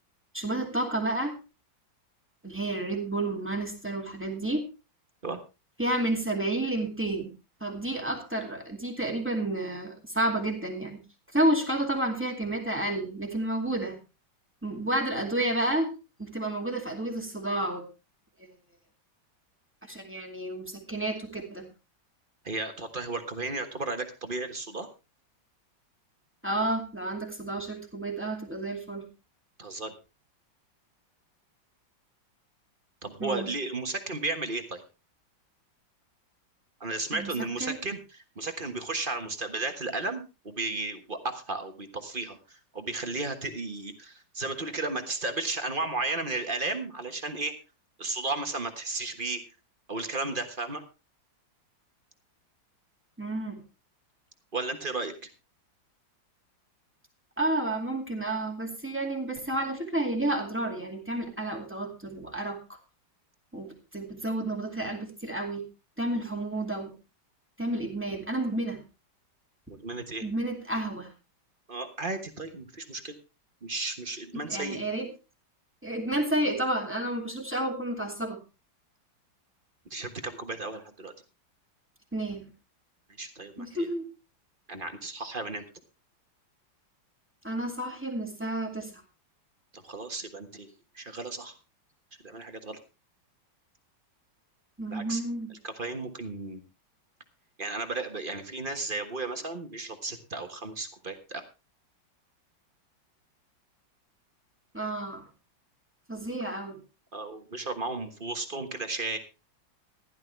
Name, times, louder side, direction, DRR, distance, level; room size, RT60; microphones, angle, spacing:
voice 1, 0.3-1.4 2.4-4.7 5.8-7.3 7.6-11.0 11.3-14.0 14.6-15.9 16.2-17.9 19.8-21.7 26.4-29.1 33.2-33.5 37.1-37.3 37.6-37.8 53.2-53.6 57.4-62.8 63.5-65.7 66.0-66.9 67.6-68.8 70.2-71.1 74.5-75.1 75.8-78.4 82.1-82.5 83.6-84.1 87.4-89.0 94.8-95.5 104.7-105.3 106.1-106.8, right 1 dB, 5° right, 3 dB, 2.4 m, -30 dB
voice 2, 22.4-24.9 29.6-29.9 33.0-34.8 36.8-47.5 48.0-49.4 49.9-50.8 54.5-55.3 69.8-70.2 71.7-73.1 73.6-74.8 79.9-81.1 83.2-83.9 84.7-85.6 89.7-90.7 90.9-91.5 92.2-92.8 94.9-95.2 95.6-96.6 97.6-101.4 107.1-109.2, right 3 dB, 30° right, 7 dB, 1.3 m, -34 dB
15.0 x 12.0 x 3.3 m, 0.29 s
omnidirectional pair, 2.1 m